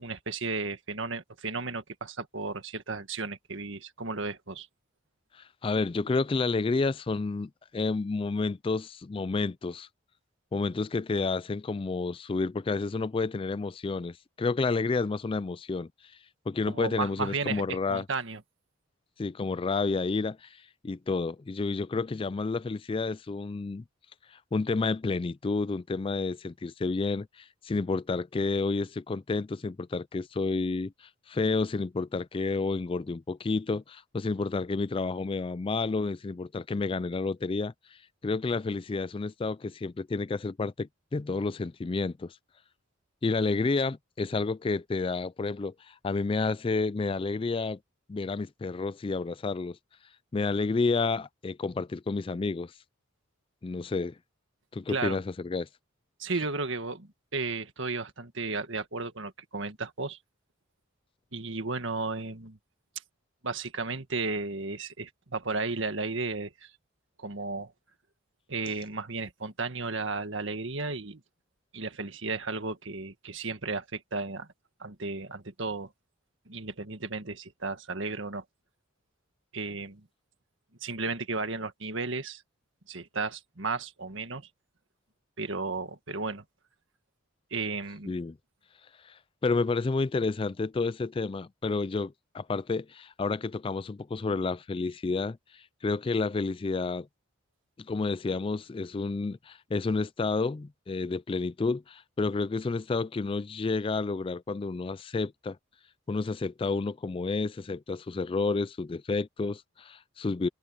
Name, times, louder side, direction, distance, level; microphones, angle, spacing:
voice 1, 0.0-4.7 16.7-18.4 54.9-55.2 56.2-60.2 61.3-62.6 63.4-66.7 67.2-67.7 68.5-71.2 71.7-74.5 74.8-75.9 76.5-78.4 79.5-80.0 80.8-82.4 82.9-84.5 85.4-86.4 87.5-88.1, right 3 dB, 65° right, 1.8 m, -34 dB
voice 2, 5.3-9.9 10.5-15.9 16.5-18.1 19.2-23.8 24.3-37.7 38.2-42.4 43.2-47.8 48.1-49.8 50.3-52.7 53.6-54.1 54.7-55.7 88.1-88.4 89.0-97.1 97.8-105.6 106.1-110.5, left 3 dB, 25° left, 0.3 m, -30 dB
head